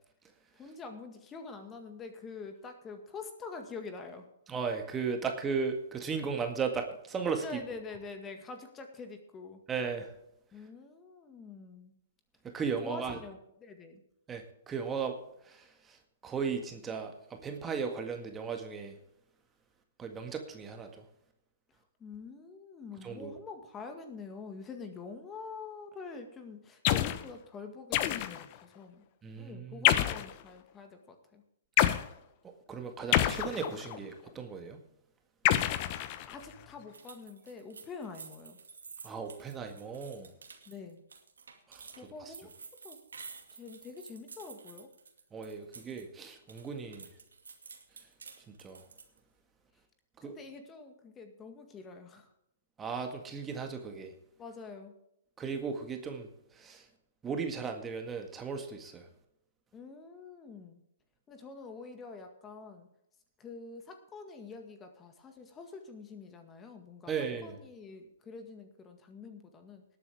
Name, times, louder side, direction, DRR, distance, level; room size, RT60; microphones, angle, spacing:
voice 1, 0.5-4.3 7.4-9.6 10.5-12.0 12.8-14.0 22.0-29.0 29.4-31.4 36.3-38.6 40.7-41.0 41.9-42.5 42.8-43.0 43.5-44.9 50.2-52.3 54.4-54.9 59.7-60.8 61.3-62.9 63.4-67.1 67.4-69.8, left 4 dB, 20° left, 6 dB, 1.8 m, -46 dB
voice 2, 4.5-7.4 9.7-10.1 12.5-13.2 14.3-15.2 15.5-16.0 16.2-19.0 20.0-20.9 23.0-23.3 29.2-29.9 32.7-34.8 39.0-40.3 41.7-41.8 42.2-42.3 45.3-47.1 48.5-48.8 50.2-50.3 52.8-54.1 55.4-56.3 56.5-56.9 57.2-59.1 67.1-67.6, right 5 dB, 15° right, 4 dB, 1.8 m, -36 dB
sound 1, 26.8-27.2 27.9-28.5 29.8-30.3 31.8-32.1 33.1-34.0 35.4-36.5, left 13 dB, 40° left, 1.0 m, -27 dB
sound 2, 36.9-46.0 46.3-49.2, right 5 dB, 75° right, 2.3 m, -51 dB
19.5 x 8.7 x 3.6 m, 0.80 s
figure-of-eight pair, 120°, 0 cm